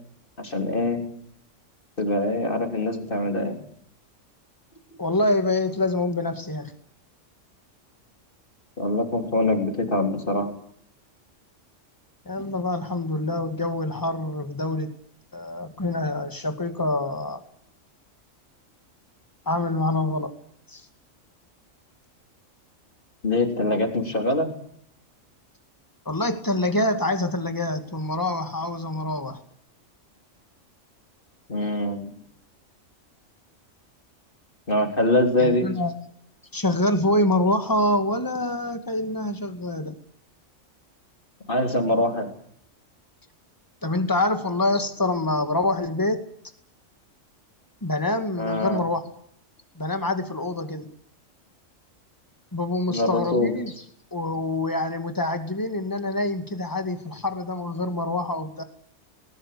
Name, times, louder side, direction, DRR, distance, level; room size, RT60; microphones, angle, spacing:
voice 1, 0.4-1.0 2.0-3.6 8.8-10.5 23.2-24.5 31.5-32.1 34.7-35.7 41.5-42.3 48.4-48.8 52.9-53.5, left 1 dB, 40° left, 5 dB, 3.8 m, -24 dB
voice 2, 5.0-6.7 12.3-14.9 15.3-17.4 19.5-20.3 20.7-20.8 26.1-29.4 35.4-35.9 36.5-40.0 43.8-46.3 47.8-49.0 49.8-50.9 52.5-53.7 54.1-58.6, left 2 dB, 15° left, 8 dB, 2.3 m, -26 dB
20.0 x 19.5 x 8.5 m, 0.69 s
omnidirectional pair, 1.3 m